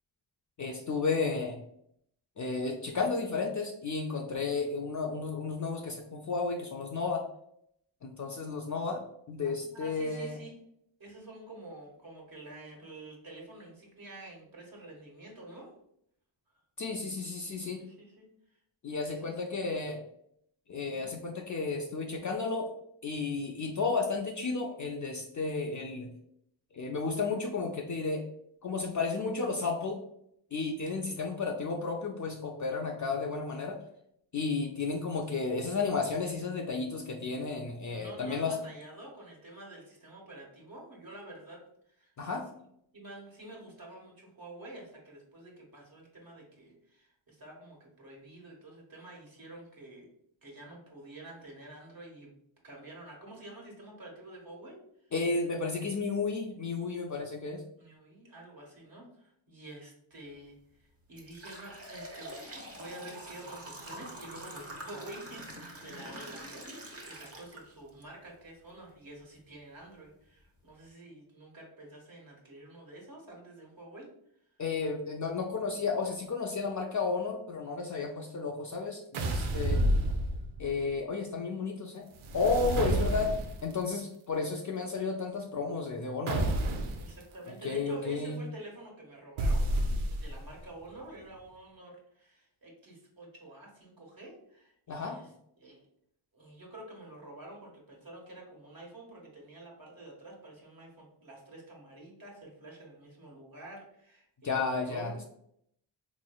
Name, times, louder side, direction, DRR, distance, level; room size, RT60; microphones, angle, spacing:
voice 1, 0.6-1.6 2.4-7.2 8.0-9.0 9.3-10.4 16.8-17.8 18.8-20.0 20.7-22.7 23.0-26.1 26.7-28.2 28.6-30.0 30.5-33.8 34.3-38.6 42.2-42.4 55.1-57.6 74.6-79.8 80.6-82.1 82.3-83.3 83.6-86.5 87.6-88.4 94.9-95.2 104.4-105.2, left 4 dB, 40° left, 1 dB, 0.5 m, -32 dB
voice 2, 9.4-10.6 11.0-15.7 17.6-18.3 19.0-19.4 20.8-21.1 31.1-31.2 37.9-41.6 41.9-42.1 42.9-50.1 50.4-52.3 52.6-54.8 57.8-62.3 62.7-74.1 87.0-89.7 90.0-95.3 95.6-95.8 96.3-105.2, right 1 dB, 45° right, -1 dB, 1.4 m, -48 dB
sound 1, 60.2-60.4 60.9-68.0 68.5-68.6 69.4-69.5 70.1-70.2 70.6-70.8, right 1 dB, 30° right, 0.9 m, -45 dB
sound 2, 79.1-80.8 82.2-83.7 86.3-87.1 89.4-90.5, right 1 dB, 85° right, 0.6 m, -29 dB
4.0 x 3.0 x 2.3 m, 0.73 s
cardioid pair, 80°, 47 cm